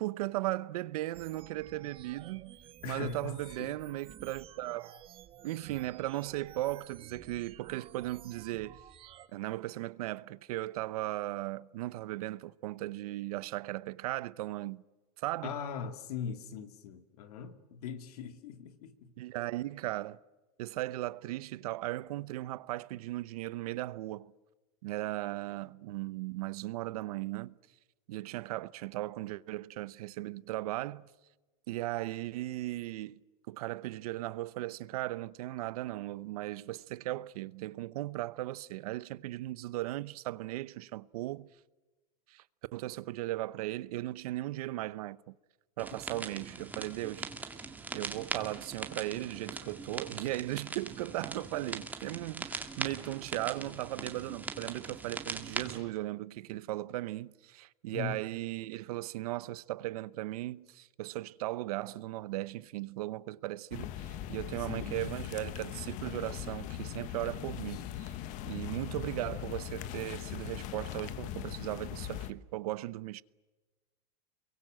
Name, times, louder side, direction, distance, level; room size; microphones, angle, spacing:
voice 1, 0.0-2.6 2.8-4.9 5.4-8.8 9.3-14.8 15.2-15.5 19.2-20.2 20.6-24.3 24.8-27.5 28.1-31.1 31.7-33.2 33.5-41.5 42.3-42.4 42.7-45.4 45.8-47.3 47.9-68.1 68.4-73.2, right 17 dB, 75° right, 0.9 m, -37 dB
sound 1, 1.1-9.3, right 11 dB, 30° right, 1.4 m, -53 dB
voice 2, 2.8-3.7 15.4-19.1 57.9-58.2 64.7-65.1 67.7-67.9, left 6 dB, 80° left, 2.5 m, -40 dB
sound 2, 45.8-55.8, right 3 dB, 10° right, 2.0 m, -41 dB
sound 3, 63.7-72.3, left 11 dB, 40° left, 1.4 m, -40 dB
28.5 x 23.0 x 7.7 m
supercardioid pair, 150°, 19 cm